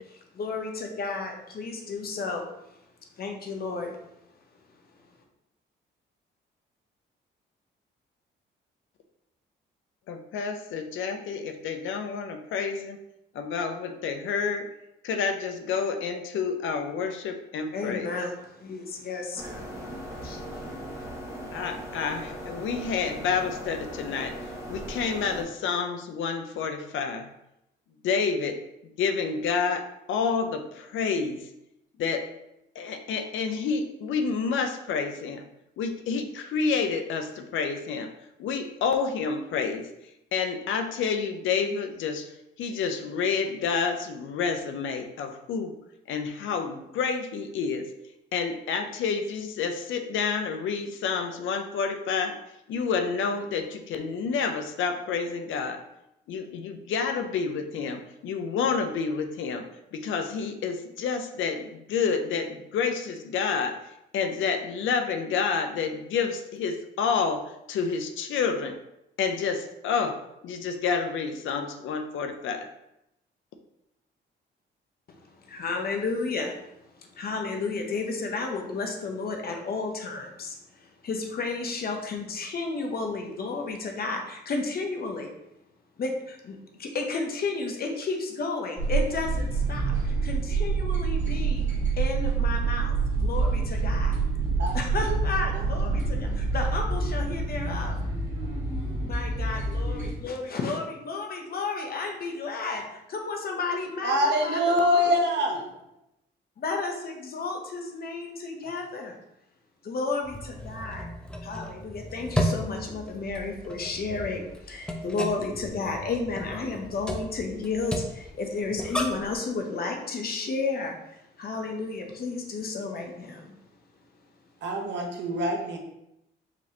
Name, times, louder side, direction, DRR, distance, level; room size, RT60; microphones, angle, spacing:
voice 1, 0.0-2.5 3.2-4.0 17.7-20.8 75.1-75.2 75.4-76.5 77.0-85.3 86.0-91.7 92.0-93.0 93.2-94.2 94.7-98.0 99.0-105.0 105.5-105.6 106.6-109.2 109.8-111.1 111.4-121.0 121.4-123.5, left 3 dB, 50° left, 3 dB, 0.9 m, -32 dB
voice 2, 10.1-13.0 13.3-14.7 15.0-18.1 21.5-24.3 24.7-27.3 28.0-28.6 29.0-31.4 32.0-32.2 32.8-35.4 35.8-38.1 38.4-39.9 40.3-42.2 42.6-45.8 46.1-47.9 48.3-52.4 52.7-55.8 56.3-59.7 59.9-63.8 64.1-67.4 67.7-68.8 69.2-70.2 70.4-72.7, left 5 dB, 75° left, 6 dB, 0.6 m, -29 dB
sound 1, 19.4-25.4, right 1 dB, 15° right, 1.1 m, -39 dB
sound 2, 88.8-100.1, right 4 dB, 35° right, 1.6 m, -27 dB
voice 3, 104.0-105.6 124.6-125.8, equal, 60° right, 2 dB, 1.0 m, -25 dB
sound 3, 110.2-119.4, equal, 5° left, 0.6 m, -34 dB
5.0 x 3.2 x 2.8 m, 0.84 s
cardioid pair, 90°, 20 cm